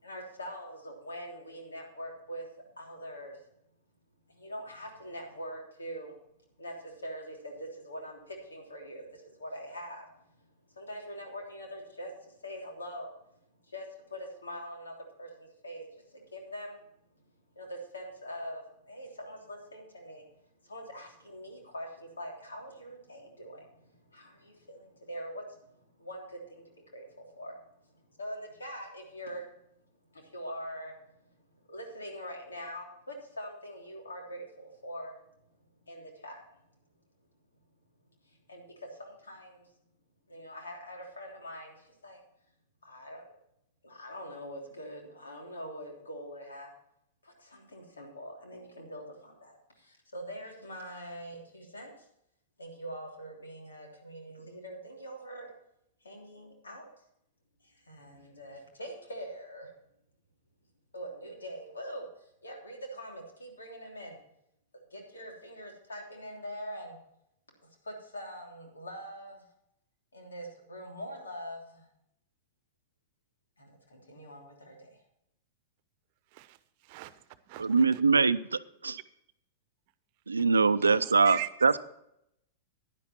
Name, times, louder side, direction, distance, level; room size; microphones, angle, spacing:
voice 1, 0.0-2.5 2.7-3.4 4.3-6.1 6.6-10.1 10.7-13.1 13.6-15.8 16.1-16.8 17.5-20.2 20.6-29.4 30.1-35.2 35.9-36.4 38.2-39.7 40.3-42.2 42.8-43.2 43.8-46.7 47.2-52.1 52.6-55.5 56.0-56.9 57.6-59.7 60.9-62.1 62.4-64.2 64.9-67.0 67.8-69.4 70.1-71.9 73.6-75.0, equal, 85° left, 3.2 m, -43 dB
voice 2, 76.8-78.0 80.8-81.5, right 17 dB, 50° right, 0.9 m, -41 dB
voice 3, 77.6-78.4 78.8-79.0 80.3-81.8, right 4 dB, 90° right, 0.5 m, -23 dB
10.5 x 10.5 x 4.4 m
hypercardioid pair, 105°, 0 cm